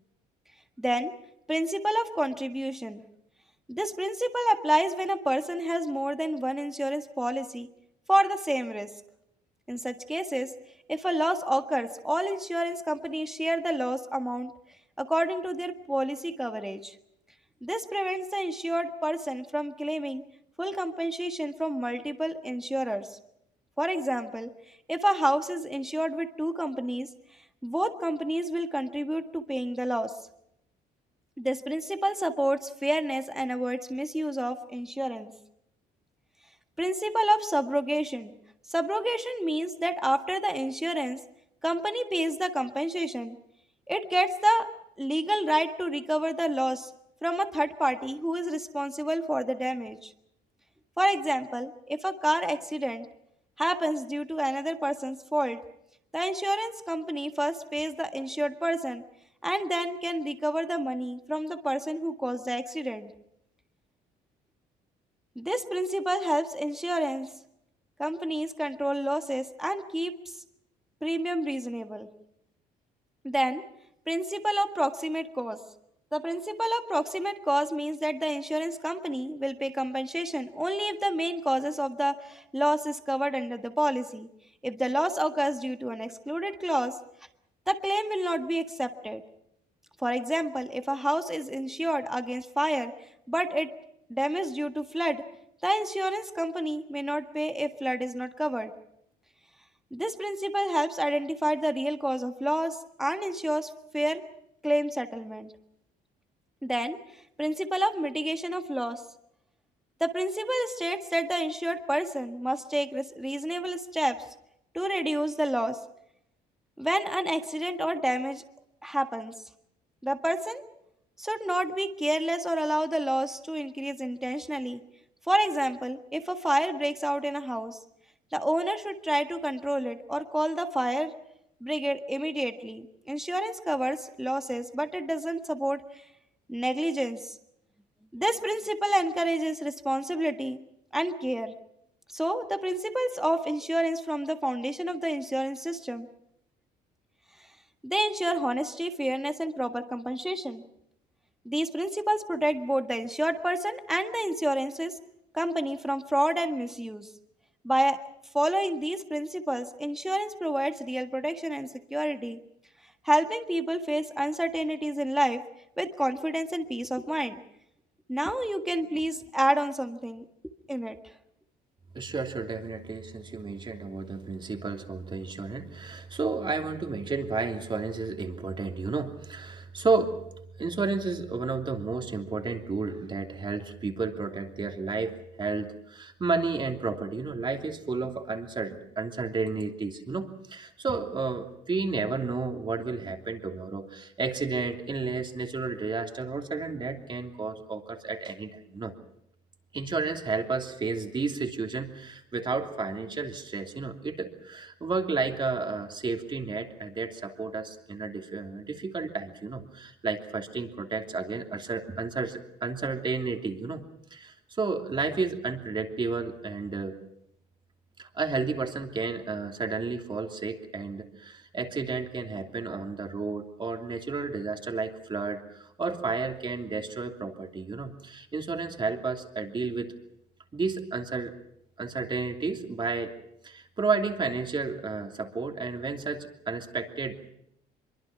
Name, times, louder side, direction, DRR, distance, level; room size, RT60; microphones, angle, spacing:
voice 1, 0.8-1.1 1.5-3.0 3.7-7.7 8.1-8.9 9.7-10.5 10.9-14.5 15.0-17.0 17.6-20.2 20.6-23.2 23.8-24.5 24.9-27.1 27.6-30.1 31.4-35.3 36.8-38.3 38.7-41.2 41.6-43.4 43.9-44.7 45.0-46.9 47.2-50.1 51.0-53.1 53.6-55.6 56.1-59.0 59.4-63.1 65.4-67.3 68.0-70.2 71.0-72.1 73.2-73.6 74.1-75.6 76.1-84.3 84.6-87.0 87.7-89.2 90.0-92.9 93.3-93.7 94.1-95.2 95.6-98.7 99.9-104.2 104.6-105.5 106.6-107.0 107.4-109.0 110.0-114.2 114.7-115.8 116.8-118.4 118.8-119.3 120.0-120.6 121.2-124.8 125.3-127.8 128.3-131.1 131.6-135.8 136.5-137.4 138.1-140.6 140.9-141.5 142.1-146.1 147.8-150.6 151.5-155.0 155.3-157.1 157.6-158.0 158.3-162.4 163.0-165.4 165.8-167.4 168.1-170.2 170.7-171.0, right 1 dB, ahead, 6 dB, 1.7 m, -29 dB
voice 2, 171.9-180.2 180.6-198.9 199.7-213.8 214.1-217.0 218.0-229.9 230.5-231.3 231.8-233.1 233.4-237.2, right 4 dB, 30° right, 4 dB, 3.0 m, -32 dB
24.5 x 23.0 x 6.0 m, 0.77 s
cardioid pair, 110°, 17 cm